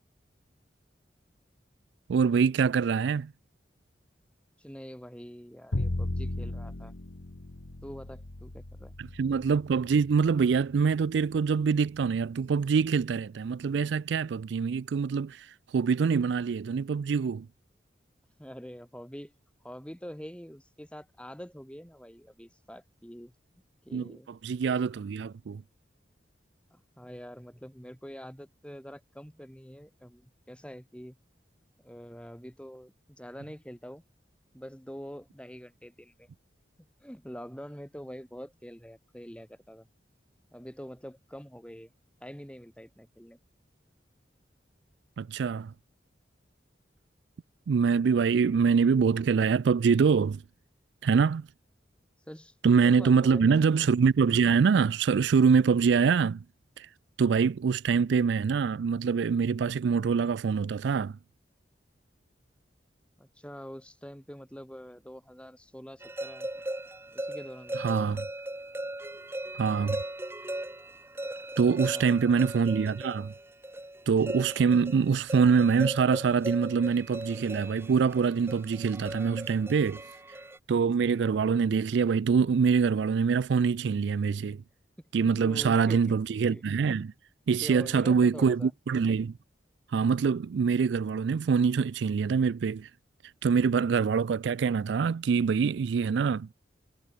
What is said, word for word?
और भाई क्या कर रहा है? कुछ नहीं भाई। यार ये पबजी खेल रहा था। तू बता तू क्या कर रहा है। अच्छा, मतलब पबजी, मतलब भैया मैं तो तेरे को जब भी देखता हूँ ना यार, तू पबजी खेलता रहता है। मतलब ऐसा क्या है पबजी में? एक मतलब हॉबी तो नहीं बना ली है तूने पबजी को? अरे हॉबी हॉबी तो है ही, उसके साथ आदत हो गई है ना भाई अभी इस बात की कि पबजी की आदत होगी आपको? हाँ यार, मतलब मेरे को ये आदत जरा कम करनी है। अम, कैसा है कि अ, अभी तो ज्यादा नहीं खेलता हूँ। बस दो ढाई घंटे दिन में। लॉकडाउन में तो भाई बहुत खेल रहा खेल लिया करता था। अभी तो मतलब कम हो गई है। टाइम ही नहीं मिलता इतना खेलने अच्छा। मैं भी भाई, मैंने भी बहुत खेला यार पबजी तो, है ना। को। सच तो सच मैंने तो बात है मतलब भाई। है ना, जब शुरू में पबजी आया ना, सर- शुरू में पबजी आया, तो भाई उस टाइम पे मैं ना, मतलब मेरे पास एक मोटरोला का फोन होता था। अच्छा, उस टाइम पे मतलब दो हजार सोलह सत्रह उसी के दौरान था क्या? हाँ हाँ। तो उस अच्छा। टाइम पे मैंने फोन लिया था। तो उसके उस फोन में मैं सारा सारा दिन, मतलब मैंने पबजी खेला है भाई, पूरा पूरा दिन पबजी खेलता था मैं उस टाइम पे। तो मेरे घर वालों ने देख लिया भाई, तो मेरे घर वालों ने मेरा फोन ही छीन लिया मेरे से, कि मतलब तो सारा दिन पबजी खेलता है, इससे क्या अच्छा तो डरा था वही कोई थोड़ा सा? बुक पढ़ ले। हाँ, मतलब मेरे घर वालों ने फोन ही छो- छीन लिया था मेरे पे। तो मेरे भर- घर वालों का क्या कहना था कि भाई ये है ना,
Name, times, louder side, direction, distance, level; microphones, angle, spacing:
voice 1, 2.1-3.3 9.0-15.5 15.7-17.5 23.9-24.2 24.4-25.6 45.2-45.7 47.7-50.4 51.0-51.5 52.6-56.4 56.8-56.9 57.2-61.2 67.8-68.2 69.6-70.0 71.6-73.3 74.1-80.0 80.7-84.6 85.1-87.1 87.5-89.3 89.9-92.9 93.4-96.5, right 5 dB, 75° right, 0.4 m, -25 dB
voice 2, 4.6-6.9 7.8-9.0 18.4-19.3 19.6-24.3 26.7-31.2 31.8-34.0 34.5-36.3 37.0-39.9 40.5-41.9 42.2-43.4 52.3-52.5 52.8-53.5 63.2-66.5 67.1-68.2 71.6-72.1 85.2-86.2 86.5-86.6 87.5-88.7, equal, 5° left, 6.6 m, -45 dB
Bowed string instrument, 5.7-11.8, left 1 dB, 90° left, 1.4 m, -37 dB
sound 1, 66.0-80.6, right 1 dB, 15° right, 1.1 m, -38 dB
head